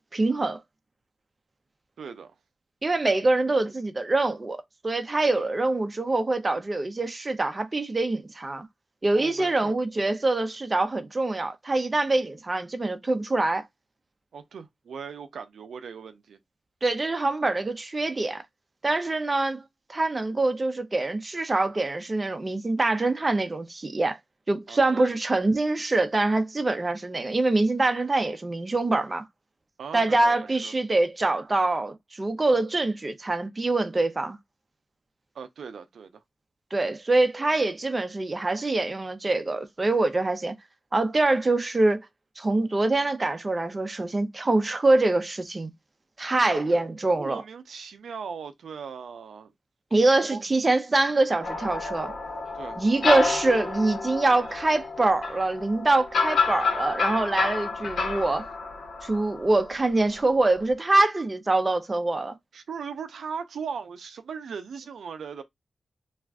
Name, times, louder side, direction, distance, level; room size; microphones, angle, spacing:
voice 1, 0.1-0.6 2.8-8.7 9.0-13.7 16.8-18.4 18.8-19.6 19.9-24.2 24.5-29.2 29.9-34.4 36.7-40.5 40.9-42.0 42.4-45.7 46.2-47.4 49.9-52.1 52.8-58.5 59.0-62.4, right 2 dB, 30° right, 0.5 m, -24 dB
voice 2, 2.0-2.3 9.1-9.7 14.3-16.4 24.7-25.1 29.8-30.7 35.3-36.2 46.7-46.8 47.1-49.5 50.3-50.4 52.5-52.8 62.5-65.4, right 6 dB, 85° right, 0.4 m, -38 dB
sound 1, 51.4-60.2, left 4 dB, 75° left, 1.0 m, -29 dB
2.4 x 2.3 x 3.3 m
cardioid pair, 80°, 0 cm